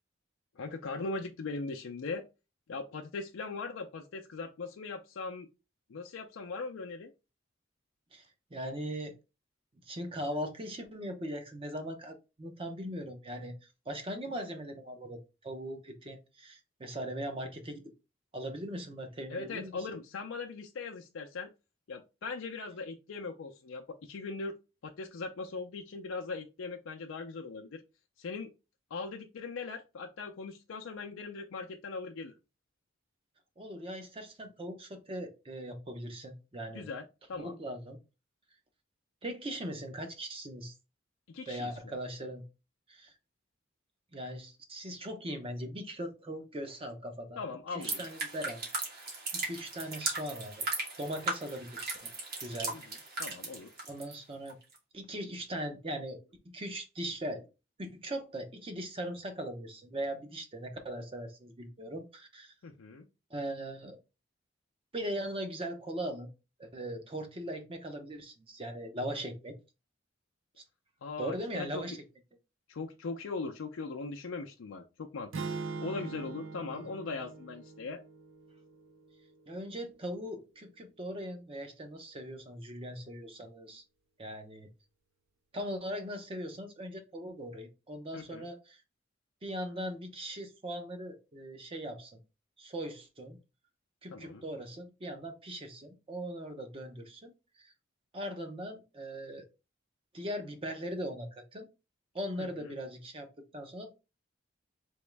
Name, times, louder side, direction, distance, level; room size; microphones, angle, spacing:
voice 1, 0.6-2.2 2.7-5.5 5.9-7.1 19.3-21.5 21.9-24.5 24.8-27.8 28.2-28.5 28.9-32.3 36.7-37.6 41.3-41.7 47.4-48.0 52.7-52.8 53.2-53.7 62.6-63.1 71.0-71.8 72.7-75.3 75.8-78.0 88.1-88.5 94.1-94.4 102.4-102.7, left 4 dB, 90° left, 0.4 m, -40 dB
voice 2, 8.1-9.2 9.8-17.8 18.3-19.9 33.6-36.9 37.3-38.0 39.2-40.7 41.5-42.4 42.9-43.1 44.1-47.4 47.7-50.7 51.0-52.1 52.4-52.8 53.9-54.6 54.9-57.5 57.8-62.5 63.3-64.0 64.9-66.3 66.6-69.5 70.6-70.7 71.2-72.0 79.5-83.8 84.2-84.7 85.5-88.8 89.4-92.2 92.6-93.4 94.0-97.3 97.6-97.7 98.1-99.5 100.1-101.7 102.1-104.0, equal, 30° right, 0.7 m, -40 dB
sound 1, 47.8-54.1 54.5-54.8, right 3 dB, 50° right, 1.4 m, -37 dB
sound 2, 75.3-79.5, right 4 dB, 75° right, 0.5 m, -42 dB
3.5 x 3.0 x 3.2 m
head